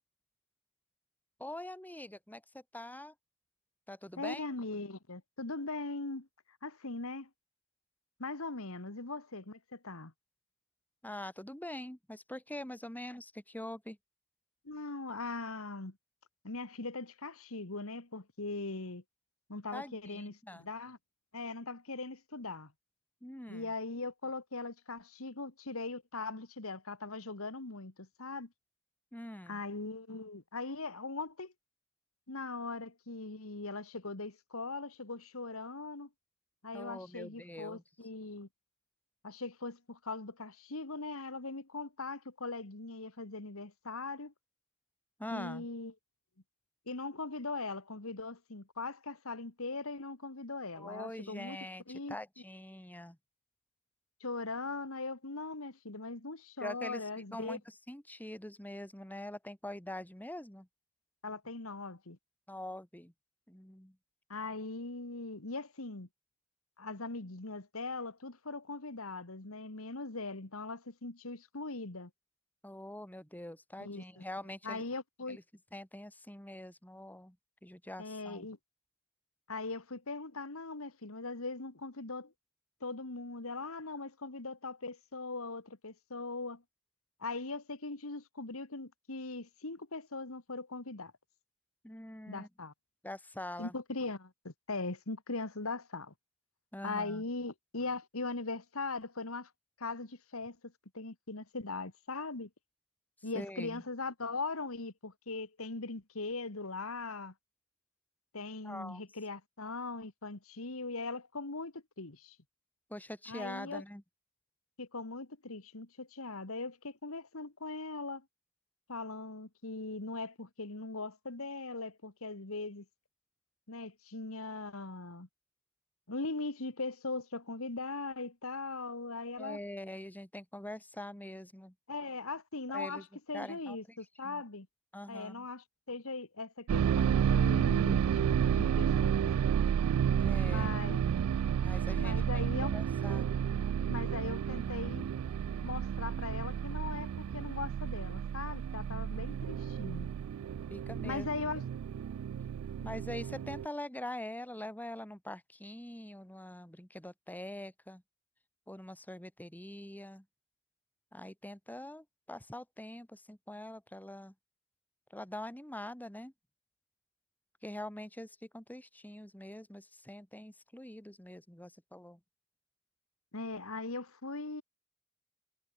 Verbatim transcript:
Oi, amiga, como é que você tá? Tá tudo bem? Ei, amiga, tudo bem? Assim, né? Mais ou menos. E você, como é que você tá? Ah, tudo bem. Mas por quê, mais ou menos? O que que houve? Não, a, a minha filha tá de castigo, né? Porque não tava querendo Tadinha. estudar. É, não tava querendo estudar. E Hum, aí eu coloquei ela de castigo, tirei o tablet dela, porque ela tava jogando muito, sabe? hum, Aí, aí ontem, na hora que ela chegou da escola, chegou chorando. Aí eu oh, meu achei que Deus. fosse Achei que fosse por causa do castigo, né? Aí ela veio me contar que o coleguinha ia fazer aniversário Ah, e, e não convidou ela. Convidou, assim, quase que a sala inteira e não convidou ela. Aí ela oi, chegou muito gente, triste, tadinha. chorando. Aí eu, não, minha filha, mas não Pior que eles chora. Às ficam vezes muito sentidos mesmo, né? Ela tem qual idade mesmo? ela tem nove. Nove. Hum, Aí, e assim, as amiguinhas dela, tudo foram convidadas, né? Menos ela. Então ela se sentiu excluída. oh, meu Deus, tadinha. Isso. Realmente eles, Aí eu fui. eles se sentem assim mesmo. Oh, que judiação. é, Aí eu fui perguntar, não, minha filha, mas às vezes não convidou todo mundo. Ela, ah, não, mas convidou tal pessoa, outra pessoa. Aí eu sei que a gente descobriu que, que cinco pessoas não foram convidadas da Hum, sala. da sala. Cinco crianças, é, cinco crianças da sala. Aham. Aí, e, a- e o aniversário foi numa casa de festas que tem aqui na cidade, sabe? E as Sei. crianças adoram ir, porque tem brinquedo lá, tem Nossa, recreação infantil, e aí ela ficou muito triste. ficou Aí chateada, eu né? ficou muito triste, muito chateada. Aí eu fiquei conversando com ela, falando que não é porque ele não gosta dela, é porque às vezes, né, tinha um limite de pessoas para convidar e tal. Aí ela, É, e a gente tem que conversar mesmo, é, assim, para não eles acho não que seja ficarem tão isso, tristinhos. sabe? É, não Aham. acho que seja essa questão de, de pessoas. É, Mas, mas a gente mas tem que aí eu conversar. Mas aí eu tentei mostrar pra ela que não é porque não gosta dela, sabe? Que ela tava bem tristinha. Fica Mas mesmo. aí eu acho, Mas aí você tenta alegrar ela, leva ela num parquinho, numa brinquedoteca, ou numa sorveteria. Aí tenta passar o tempo assim com ela, para ela, para ela dar uma animada, né? Porque realmente eles ficam tristinhos mesmo, eles se sentem excluídos mesmo, igual você falou. é, aí eu fui,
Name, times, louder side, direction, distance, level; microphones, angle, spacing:
voice 1, 1.4-3.1 3.9-4.5 11.0-14.0 19.7-20.7 23.2-23.7 29.1-29.6 36.7-37.8 45.2-45.7 50.7-53.2 56.6-60.7 62.5-63.1 63.5-64.0 72.6-74.8 75.3-75.4 75.7-77.4 77.6-78.5 91.8-92.5 93.0-93.8 96.7-97.2 103.3-103.8 108.6-109.0 112.9-114.0 129.4-131.7 132.7-133.0 133.3-134.0 134.2-134.4 134.9-135.4 140.2-140.7 141.6-143.3 150.7-151.3 152.8-158.0 158.7-160.2 161.1-164.3 165.1-166.3 167.6-172.2, left 1 dB, 10° left, 2.8 m, -44 dB
voice 2, 4.2-6.3 6.6-7.3 8.2-10.1 14.7-16.0 16.4-19.0 19.5-21.0 21.3-22.7 23.5-28.5 29.5-31.5 32.3-36.1 36.6-38.5 39.2-44.3 45.3-45.9 46.9-51.6 51.9-52.2 54.2-57.6 61.2-62.2 64.3-66.1 66.8-72.1 73.8-74.2 74.6-75.4 78.0-78.6 79.5-82.3 82.8-86.6 87.2-91.1 92.3-92.7 93.6-96.1 96.8-99.5 99.8-102.5 103.2-107.3 108.3-112.4 113.3-113.8 114.8-118.2 118.9-122.9 123.7-125.3 126.1-129.6 131.9-134.7 135.1-139.3 140.4-141.0 142.0-142.7 143.9-145.1 145.6-150.1 151.0-151.6 173.3-174.6, left 3 dB, 70° left, 2.0 m, -40 dB
sound 1, 136.7-153.7, right 8 dB, 75° right, 0.3 m, -31 dB
head